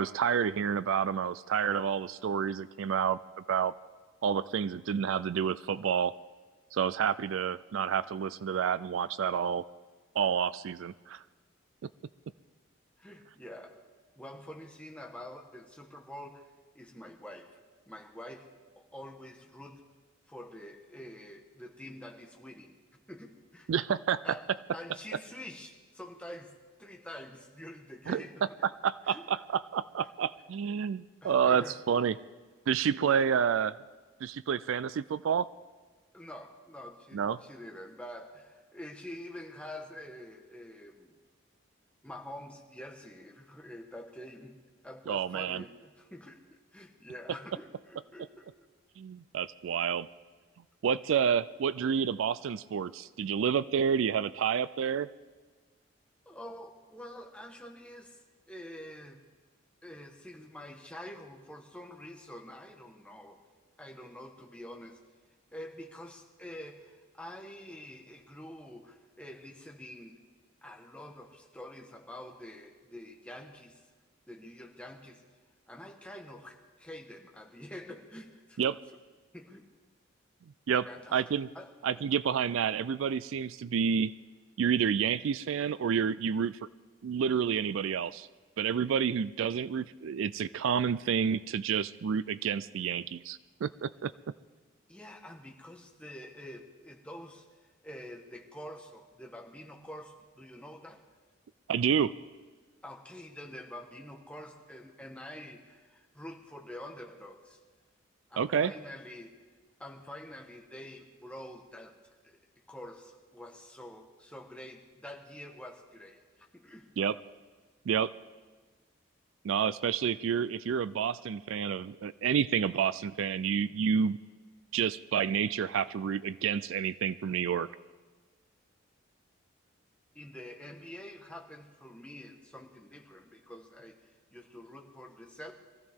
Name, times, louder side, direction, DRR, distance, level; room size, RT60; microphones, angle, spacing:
voice 1, 0.0-3.2 3.5-3.7 4.2-6.2 6.7-9.6 10.2-11.2 23.7-24.2 28.1-28.2 28.8-32.2 32.7-33.7 34.2-35.5 37.1-37.4 45.1-45.6 49.0-50.1 50.8-55.1 78.6-78.8 80.7-80.9 81.1-81.5 81.8-84.1 84.6-86.6 87.0-88.3 88.6-94.1 101.7-102.1 108.4-108.7 117.0-117.2 117.9-118.1 119.4-124.2 124.7-127.7, right 7 dB, 75° right, 17 dB, 0.4 m, -29 dB
voice 2, 13.0-13.8 14.2-16.5 16.7-17.6 17.9-18.5 18.7-19.8 20.3-22.8 23.1-23.7 24.2-26.5 26.8-28.4 29.0-29.2 31.2-32.0 36.1-41.2 42.0-48.5 56.3-58.2 58.5-59.2 59.8-63.4 63.8-65.0 65.5-70.2 70.6-73.8 74.3-75.2 75.7-78.6 79.3-79.7 80.9-81.2 81.5-81.7 94.9-101.0 102.8-107.6 108.3-109.3 109.8-112.0 112.2-112.4 112.7-116.9 130.1-135.5, left 1 dB, 5° left, 2 dB, 1.2 m, -47 dB
23.5 x 15.0 x 3.6 m, 1.4 s
head